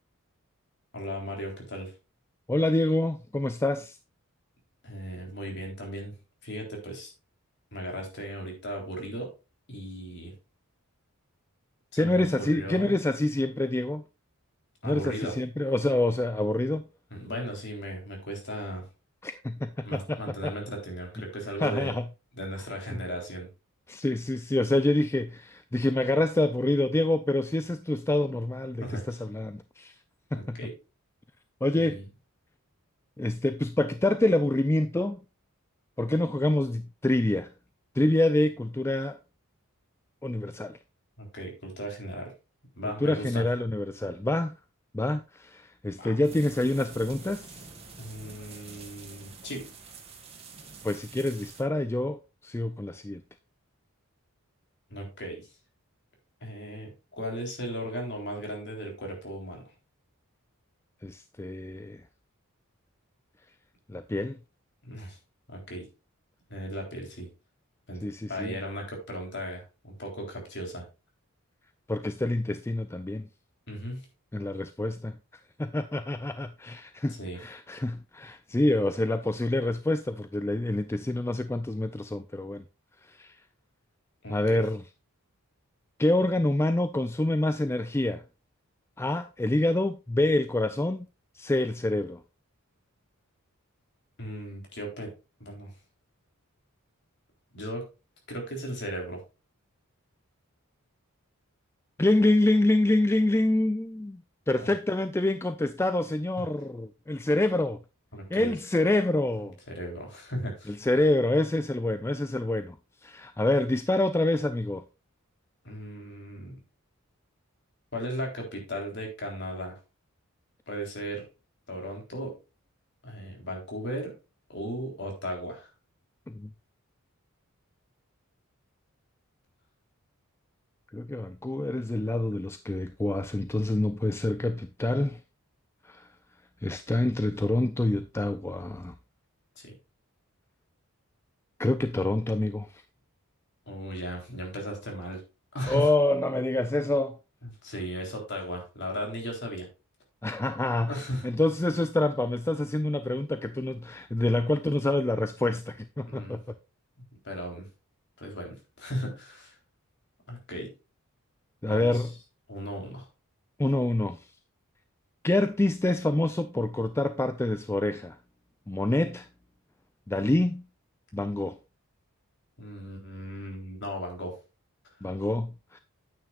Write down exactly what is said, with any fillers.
Hola Mario, ¿qué tal? Hola Diego, ¿cómo estás? Eh, muy bien también. Fíjate, pues me agarraste ahorita aburrido y ¿Qué se no me eres así? ¿Qué no ocurrió eres así siempre, Diego? ¿No eres así aburrido. siempre? O sea, o sea, aburrido. Bueno, sí, me, me cuesta mas- mantenerme entretenido. Creo que es algo de, de nuestra generación. Sí, sí, sí. O sea, yo dije, dije, me agarraste aburrido, Diego, pero si ese es tu estado normal, ¿de qué estás hablando? Ok. Oye, Y este, pues para quitarte el aburrimiento, ¿por qué no jugamos di- trivia? Trivia de cultura universal. ok, cultura general. Va, me Cultura gusta. general universal. ¿Va? ¿Va? Este, Va. ¿ya tienes ahí unas preguntas? Mm, sí, Pues si quieres dispara y yo sigo con la siguiente. ok. Eh, ¿cuál es el órgano más grande del cuerpo humano? Este, la piel. Ok, eh, la piel, sí. Sí, sí, Ahí sí. era una ca- pregunta un poco capciosa. Porque está el intestino también Ujú, en la respuesta. sí, Sí, o sea, la posible respuesta, porque el, el intestino no sé cuántos metros son, pero bueno. A ok. ver, ¿qué órgano humano consume más energía? A, el hígado, B, el corazón, C, el cerebro. Mm, yo, pe- bueno, yo creo que es el cerebro. Gling, gling, gling, gling, gling, gling, gling. Ah, Perfectamente bien contestado, señor. El cerebro. ok, El cerebro. cerebro. El cerebro, ese es el bueno, ese es el bueno. A ver, dispara otra vez, amigo. Mm, ¿cuál es la capital de Canadá? Puede ser Toronto, eh, Vancouver u Ottawa. Creo que Vancouver es del lado de los quebecuas, entonces no puede ser capital. Está entre Toronto y Ottawa. Sí. Creo que Toronto, amigo. Uy, ya, ya empezaste mal. Oh, no me digas eso. Sí, es Ottawa. La verdad ni yo sabía. Entonces eso es trampa. Me estás haciendo una pregunta que tú no, de la cual tú no sabes la respuesta. Mm, pero, pues bueno. Ok, A ver, vamos uno a uno. uno, uno. ¿Qué artista es famoso por cortar parte de su oreja? Monet, Dalí, Van Gogh. Mm, no, Van Gogh. Van Gogh.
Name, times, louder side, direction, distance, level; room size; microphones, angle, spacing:
voice 1, 0.9-1.9 4.8-6.2 6.4-7.1 7.7-9.3 9.7-10.3 11.9-13.0 14.8-15.4 17.1-18.9 19.8-21.9 22.3-23.5 28.8-29.1 30.3-30.7 31.7-32.1 41.2-42.3 42.8-43.4 46.0-46.1 48.0-49.7 54.9-55.5 56.4-59.7 64.8-65.2 65.5-65.9 66.5-67.3 67.9-70.9 73.7-74.1 77.1-77.4 84.2-84.6 94.2-95.1 95.4-95.7 97.5-97.8 98.3-99.2 104.6-104.7 108.1-108.6 109.4-110.7 115.6-116.6 117.9-119.8 120.7-121.3 121.7-122.4 123.0-124.1 124.5-125.7 139.6-139.7 143.7-145.2 145.5-145.9 147.6-149.7 150.9-151.3 156.1-156.4 157.2-157.7 158.2-159.6 160.3-160.7 161.7-162.1 162.5-163.1 172.6-174.3, equal, 50° left, 3.6 m, -36 dB
voice 2, 2.5-4.0 12.0-14.0 14.8-16.9 19.2-20.2 20.4-20.5 21.6-22.0 22.9-23.0 23.9-30.0 30.3-30.6 31.6-32.0 33.2-35.2 36.0-37.5 37.9-39.2 40.2-40.8 42.8-44.5 44.9-47.7 50.8-53.2 61.0-62.0 63.9-64.4 68.0-68.5 71.9-73.3 74.3-75.2 75.6-82.6 83.0-83.4 84.3-84.8 86.0-88.2 89.0-91.1 91.3-92.2 102.0-107.8 108.3-109.6 110.7-112.8 113.0-114.8 126.3-126.5 130.9-135.2 135.8-136.1 136.6-138.9 141.6-142.8 145.7-147.2 150.2-156.6 161.6-162.1 163.6-164.3 165.2-168.2 168.7-169.3 170.1-170.6 171.1-171.6 175.0-175.8, left 1 dB, 10° left, 0.3 m, -27 dB
sound 1, 46.2-51.6, right 4 dB, 25° right, 2.1 m, -47 dB
9.4 x 9.2 x 2.4 m
head